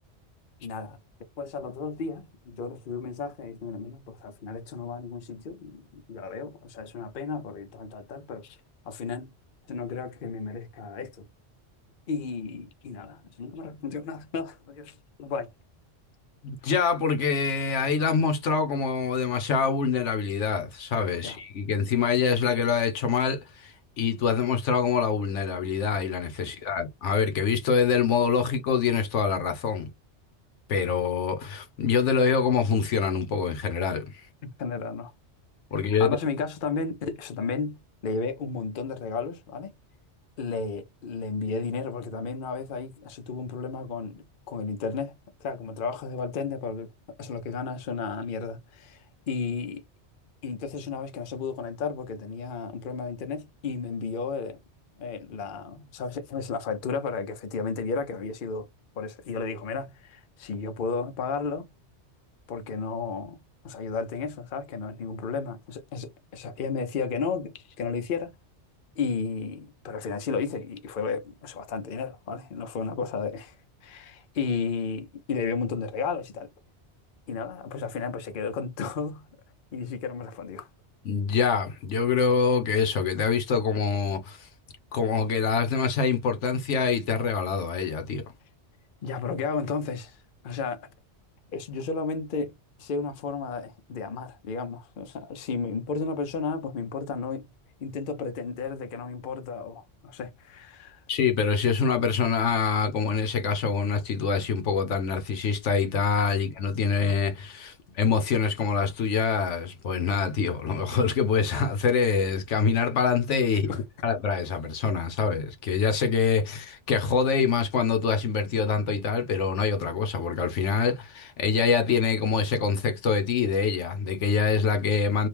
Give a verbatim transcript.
Y nada, después a los dos días yo recibí un mensaje diciendo, mira, pues al final esto no va a ningún sitio, y ya lo veo, o sea, es una pena porque tal, tal, tal, pero al final yo no creo que me merezca esto. Y, y nada, nunca me respondió nada, nada, adiós, bye. Ya, porque ahí la has mostrado como demasiada vulnerabilidad, ¿sabes? Ya, Y que encima ella es la que lo ha hecho mal y tú has demostrado como la vulnerabilidad y la necesidad. A ver, que visto desde el modo lógico tienes toda la razón, pero yo te lo digo cómo funcionan un poco en general. en general no. Porque yo... Además, en mi caso también, eh, eso también le llevé un montón de regalos, ¿vale? Le, le envié dinero porque también una vez ahí se tuvo un problema con, con el internet. Claro, como trabajas de bartender, pues eso lo que ganas es una mierda. Y, y entonces una vez que no se pudo conectar porque tenía un problema de internet y me envió eh, eh, la, ¿sabes? ¿Sabes? La factura para que efectivamente viera que había sido por eso. Y yo le digo, mira, si yo puedo pagarlo, ¿por qué no, o sea, ayudarte en eso? ¿Sabes? Que no es ningún problema. O sea, es- o sea, ella me decía que no, que, que no lo hiciera. Y, pero al final sí lo hice y fue eso, bastante dinero, ¿vale? No fue una cosa de... Y, y le dio un montón de regalos y tal. Y nada, pues al final pues se quedó con todo y ni siquiera me respondió. Ya, yo creo que eso, que te ha visto como, como que le das demasiada importancia y te has regalado a ella, tío. Ya, pero ¿qué hago entonces? O sea, es, yo solamente sé una forma de, de amar, digamos. O sea, si me importa una persona, pues me importa, no intento pretender de que no me importa o no sé. Sí, pero si es una persona como en ese caso con una actitud así un poco tan narcisista y tal y que no tiene emociones como las tuyas, pues nada, tío, lo mejor que puedes hacer es caminar para adelante y dejar atrás a esa persona, ¿sabes? Que ya sé que, que jode y más cuando tú has invertido tanto y tal, pero no hay otra cosa, porque al final ella ya tiene como ese concepto de ti y de ella, de que ella es la que manda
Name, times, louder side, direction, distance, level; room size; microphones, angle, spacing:
voice 1, 0.6-1.0 1.4-8.6 8.8-9.3 9.7-11.2 12.1-15.5 21.2-21.4 26.4-26.5 34.4-35.1 36.0-39.7 40.4-45.1 45.4-46.9 47.2-49.0 49.3-49.8 50.4-54.6 55.0-58.7 59.0-61.7 62.5-63.4 63.6-68.3 69.0-73.5 73.8-76.5 77.3-79.3 79.7-80.7 89.0-90.2 90.4-90.9 91.5-92.5 92.8-97.5 97.8-101.0 113.7-113.8, left 5 dB, 55° left, 0.8 m, -33 dB
voice 2, 16.4-29.9 30.7-34.1 35.7-36.2 81.0-84.5 84.9-88.2 101.1-125.3, left 6 dB, 85° left, 1.1 m, -25 dB
3.0 x 2.7 x 3.4 m
omnidirectional pair, 1.2 m